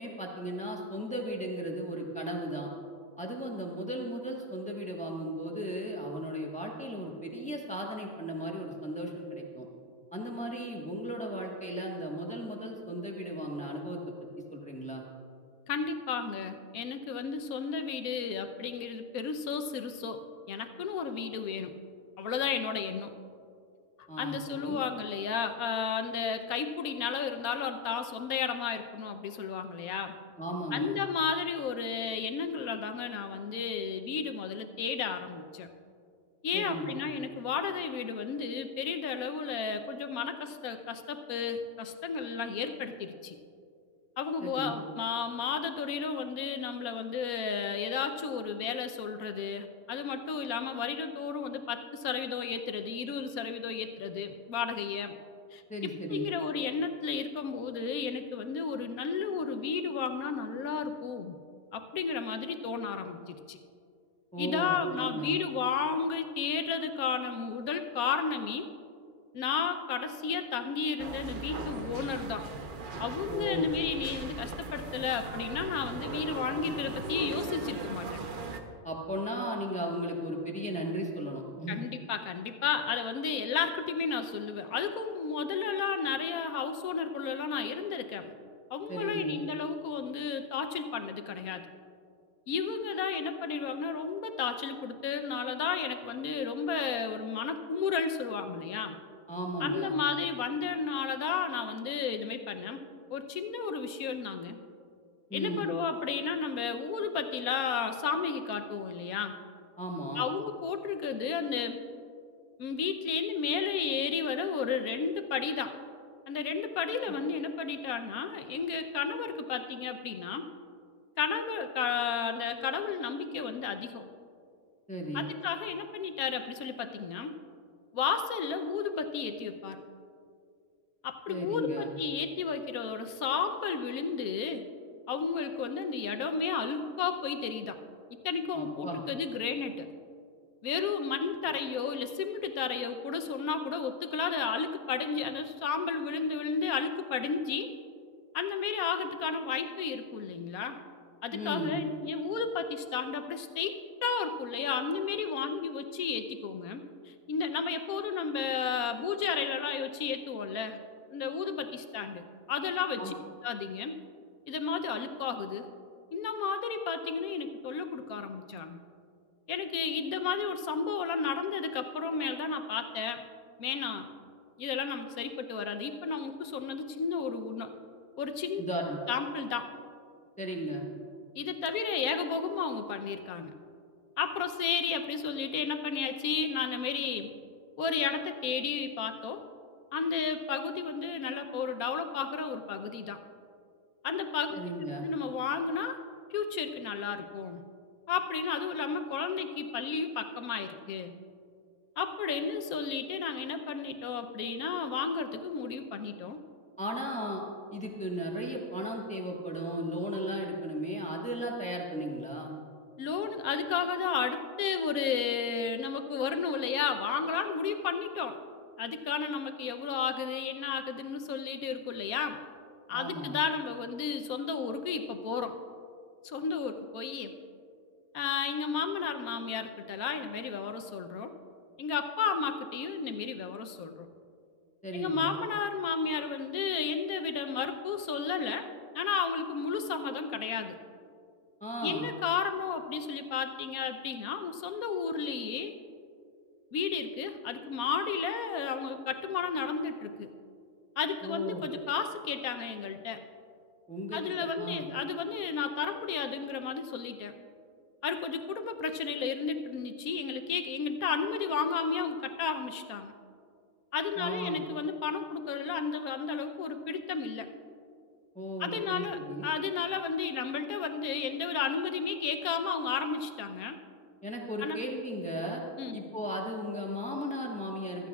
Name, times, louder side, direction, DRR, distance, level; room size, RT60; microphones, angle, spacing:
voice 1, 0.0-2.7 3.2-9.7 10.1-14.0 14.5-15.0 24.1-24.8 30.4-31.0 36.5-37.0 44.4-44.7 55.7-56.2 64.3-65.4 73.3-73.7 78.8-81.8 88.9-89.4 99.3-100.0 105.3-105.7 109.8-110.2 124.9-125.3 131.3-131.9 138.5-139.0 151.3-151.8 163.0-163.1 178.6-179.0 180.4-180.8 194.5-195.1 206.8-207.4 207.7-212.5 222.9-223.4 234.8-235.4 241.6-242.1 251.2-251.6 253.9-254.8 264.2-264.6 268.3-269.5 274.2-275.6 275.9-278.1, equal, 5° left, -1 dB, 1.1 m, -36 dB
voice 2, 15.7-20.2 20.5-21.7 22.2-23.1 24.2-30.1 30.7-35.7 36.4-43.4 44.2-55.1 55.5-61.4 61.7-63.6 64.4-68.7 69.3-72.5 73.0-78.1 81.7-88.3 88.7-91.7 92.5-98.9 99.6-102.8 103.1-104.6 105.3-109.4 110.1-111.8 112.6-115.7 116.3-120.5 121.2-124.0 125.1-127.3 127.9-129.8 131.0-134.6 135.1-137.8 138.2-139.9 140.6-147.7 148.3-150.8 151.2-160.8 161.1-163.1 163.4-164.0 164.5-165.7 166.1-168.8 169.5-173.2 173.6-174.1 174.6-177.7 178.2-178.6 179.1-179.7 181.4-183.5 184.2-187.3 187.8-189.4 189.9-193.2 194.0-194.6 195.0-196.0 196.3-197.6 198.1-201.1 202.0-206.4 213.0-218.4 218.8-222.4 222.9-225.5 226.2-227.3 228.1-231.3 231.8-234.1 234.9-238.7 238.9-240.8 241.8-245.7 246.7-250.3 251.0-253.2 254.1-257.3 258.0-263.1 263.9-267.5 268.6-273.8 274.6-274.8 275.8-276.0, left 6 dB, 75° left, 8 dB, 1.2 m, -33 dB
sound 1, 71.0-78.6, right 3 dB, 45° right, 0.7 m, -39 dB
15.5 x 13.5 x 2.3 m, 2.3 s
omnidirectional pair, 1.5 m